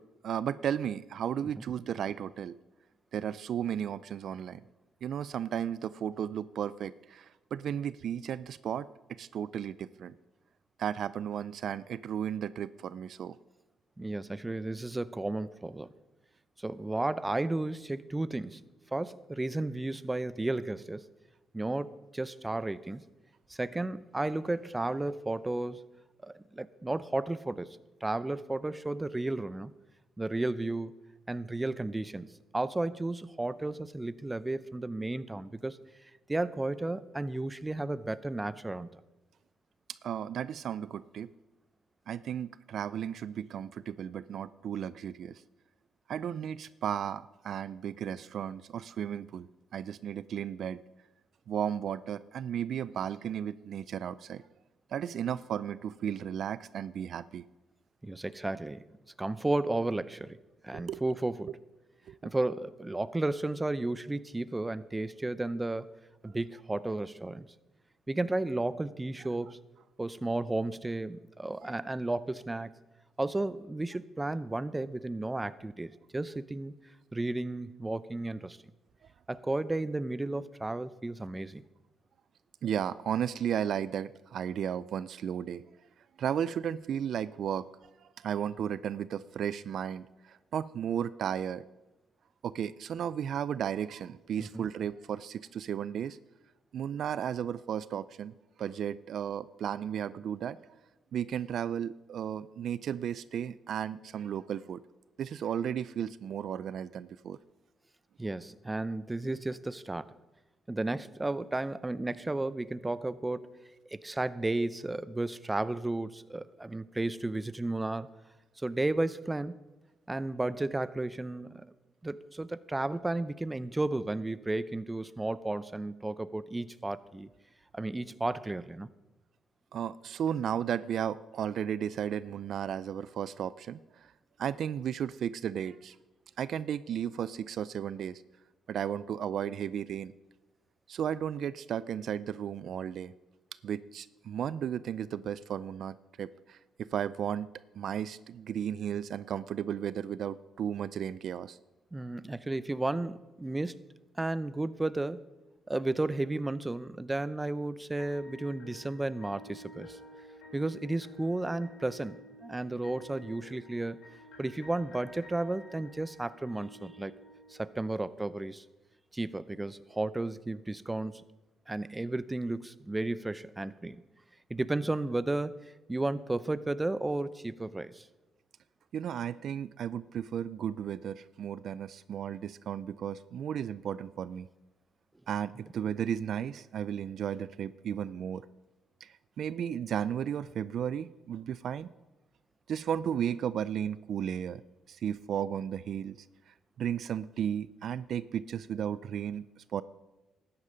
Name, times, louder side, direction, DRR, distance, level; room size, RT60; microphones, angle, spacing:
voice 1, 0.2-2.6 3.1-4.6 5.0-10.1 10.8-13.4 40.0-41.3 42.1-45.4 46.1-49.5 49.7-50.8 51.5-54.4 54.9-57.4 60.7-61.0 62.1-62.2 82.6-85.6 86.2-87.7 88.2-91.6 92.4-96.2 96.7-100.6 101.1-104.8 105.2-107.4 129.7-134.1 134.4-136.0 136.4-138.2 138.7-140.1 140.9-143.1 143.6-147.5 147.7-151.6 178.9-184.5 185.3-188.5 189.0-191.9 192.7-194.6 194.9-199.8, right 9 dB, 65° right, 17 dB, 0.3 m, -34 dB
voice 2, 14.0-15.9 16.6-18.6 18.9-21.1 21.5-23.0 23.5-25.9 26.2-27.7 28.0-29.7 30.2-30.9 31.3-35.8 36.3-38.9 58.0-58.8 59.2-60.4 60.6-61.5 62.2-66.0 66.2-67.5 68.1-69.6 70.0-72.7 73.2-76.7 77.1-78.6 79.3-81.6 94.4-94.7 108.2-110.1 110.7-113.5 113.9-118.1 118.6-119.6 120.1-121.7 122.0-127.3 127.7-128.9 151.9-153.8 154.2-155.2 155.7-160.0 160.5-164.0 164.4-167.1 167.5-168.6 169.1-171.3 171.7-174.0 174.5-175.6 175.9-178.1, right 2 dB, 15° right, 16 dB, 0.5 m, -33 dB
sound 1, 158.0-168.0, equal, 75° left, 3.6 m, -52 dB
13.0 x 9.8 x 5.1 m, 1.1 s
cardioid pair, 90°, 0 cm